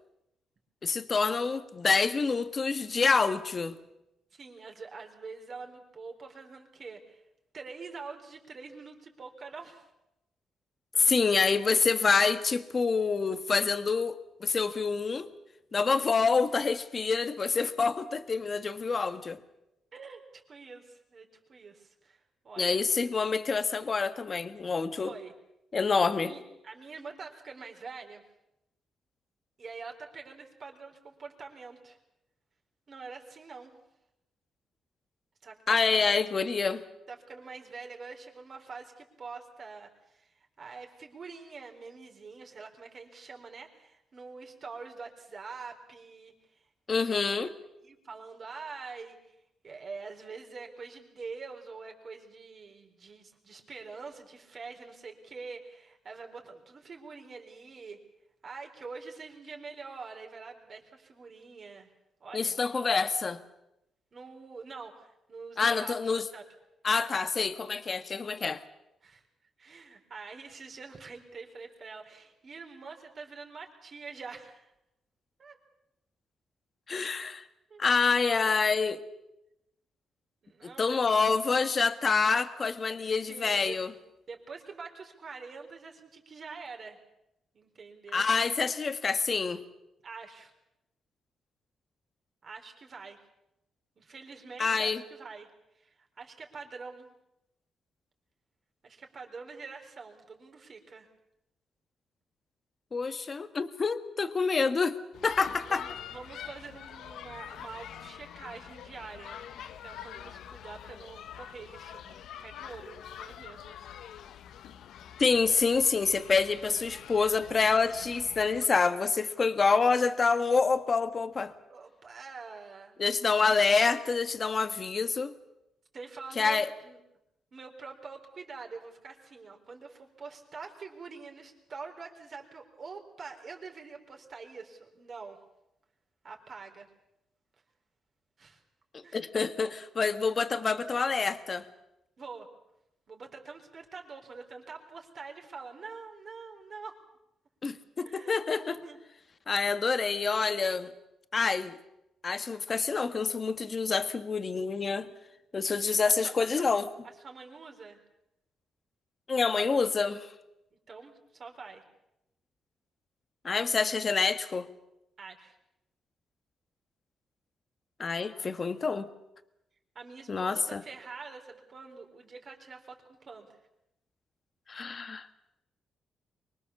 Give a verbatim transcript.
se tornam dez minutos de áudio. Sim, às, às vezes ela me poupa fazendo o quê? Três áudios de três minutos e pouco cada um. Sim, aí você vai, tipo, fazendo... Você ouviu um, dá uma volta, respira, depois você volta e termina de ouvir o áudio. Tipo isso, é tipo isso. Olha, e aí sua irmã meteu essa agora também, um áudio foi. enorme. A minha irmã tá ficando mais velha, e aí ela tá pegando esse padrão de comportamento. Não era assim, não. Só que ai, ai, guria. Tá ficando mais velha, agora chegou numa fase que posta a figurinha, memezinho, sei lá como é que a gente chama, né? No stories do WhatsApp. Uhum. E falando, ai, é, às vezes é coisa de Deus, ou é coisa de, de, de esperança, de fé, de não sei o quê. Aí vai botando tudo figurinha ali. Ai, que hoje seja um dia melhor. Aí vai lá, mete uma figurinha. Olha, isso na conversa? No, não. Nos ah, no, nos... ah, tá, sei como é que é, sei como é que é. Aí esses dias eu entrei e falei pra ela, irmã, você tá virando uma tia já. Ai, ai. Não, tão nova, já tá com as manias de velho. Depois que bate os quarenta, já senti que já era. Entendeu? Ai, você acha que vai ficar assim? Acho. Acho que vai. Infelizmente, ai. acho que vai. Acho que é padrão. Acho que é padrão da geração. Todo mundo fica. Poxa, tô com medo. Vamos fazer uma, uma auto-checagem diária. Então, vamos cuidar pra não correr isso. É de novo, mesmo. Sim, sim, sim. Você pede aí pra sua esposa pra ela te sinalizar. Você ficou igual, ela já tá um opa, opa, opa. Já te dá um alerta, já te dá um aviso. Sem falar que é... meu próprio autocuidado. Eu vou ficar assim, ó. Quando eu for postar figurinha no story do WhatsApp, eu, opa, eu deveria postar isso? Não. Apaga. vai, vou botar, vai botar um alerta. Vou. Vou botar até um despertador. Quando eu tentar postar, ele fala, não, não, não. Ai, adorei. Olha, ai... Acho que não vou ficar assim não, porque eu não sou muito de usar figurinha. Não sou de usar essas coisas, não. A sua mãe usa? Minha mãe usa. Então, só vai. Ai, você acha que é genético? Acho. Ai, ferrou então. A minha esposa Nossa. tá ferrada, sabe quando? O dia que ela tira foto com planta.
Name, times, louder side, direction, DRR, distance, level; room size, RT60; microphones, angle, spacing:
voice 1, 0.8-3.8 11.0-15.3 15.7-19.4 22.6-25.1 25.7-26.3 35.7-36.8 46.9-47.5 62.3-63.4 65.6-66.3 66.8-68.6 76.9-77.4 77.8-79.0 80.8-83.9 88.1-89.6 94.6-95.0 102.9-105.0 105.2-105.8 115.2-121.5 123.0-125.3 126.4-126.7 138.9-141.6 147.6-148.8 149.5-150.9 151.3-151.8 152.2-155.1 155.5-156.9 159.3-160.3 163.4-164.7 168.0-169.1 170.3-170.8 174.7-175.3, left 4 dB, 35° left, 10 dB, 1.4 m, -27 dB
voice 2, 4.3-7.2 7.5-9.9 10.9-11.1 19.9-22.9 25.0-25.3 26.2-28.2 29.6-32.0 32.9-33.7 35.4-36.3 37.1-47.5 47.8-49.4 49.6-58.0 58.4-61.9 62.2-62.6 64.1-66.4 69.0-69.2 69.6-74.7 75.4-75.6 77.7-77.8 78.3-78.5 80.4-81.1 83.0-83.8 84.3-87.0 87.5-88.3 90.0-90.5 92.4-93.2 94.0-95.5 95.8-97.1 98.8-101.1 103.0-103.2 105.7-113.8 121.7-123.0 125.9-127.0 127.5-135.4 136.2-136.9 138.4-138.6 139.0-139.2 142.2-142.5 143.1-147.0 148.1-149.0 149.5-149.6 155.6-155.7 156.0-156.6 157.2-158.0 160.7-161.8 165.2-165.6 168.3-168.6 169.9-173.6, right 4 dB, 45° right, 2 dB, 4.1 m, -46 dB
sound 1, 105.1-118.7, left 9 dB, 85° left, 1.0 m, -46 dB
24.5 x 22.0 x 7.1 m, 0.88 s
cardioid pair, 120°, 0 cm